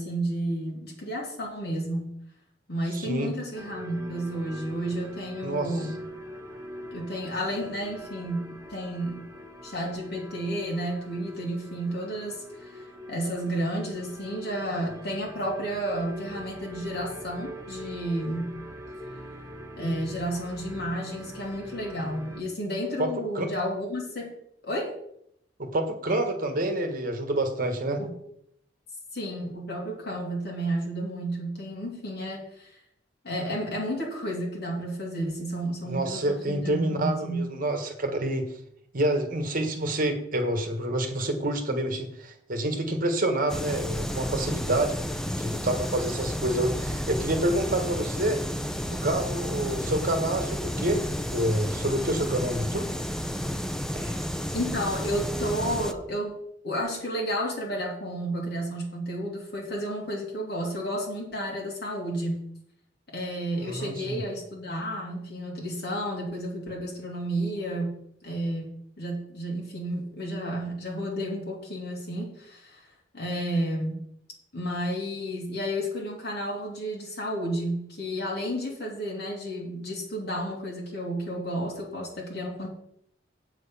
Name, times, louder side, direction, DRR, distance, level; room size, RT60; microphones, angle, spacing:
voice 1, 0.0-2.1 2.7-6.0 6.9-9.3 9.6-18.5 19.8-24.3 24.6-25.0 28.0-28.1 29.1-32.7 33.2-37.4 54.5-56.4 56.6-62.4 63.1-67.9 68.2-72.9 73.1-74.0 74.5-82.7, equal, 60° left, -1 dB, 3.1 m, -31 dB
voice 2, 2.9-3.3 5.4-5.7 23.0-23.1 23.3-23.5 25.6-28.0 35.8-38.5 38.9-48.4 48.9-52.9 53.9-54.2 63.6-64.2, right 1 dB, 50° right, 6 dB, 1.5 m, -28 dB
sound 1, 3.5-22.4, equal, 15° right, 1.3 m, -42 dB
sound 2, 43.5-55.9, equal, 5° left, 0.5 m, -32 dB
8.0 x 7.9 x 5.6 m, 0.72 s
head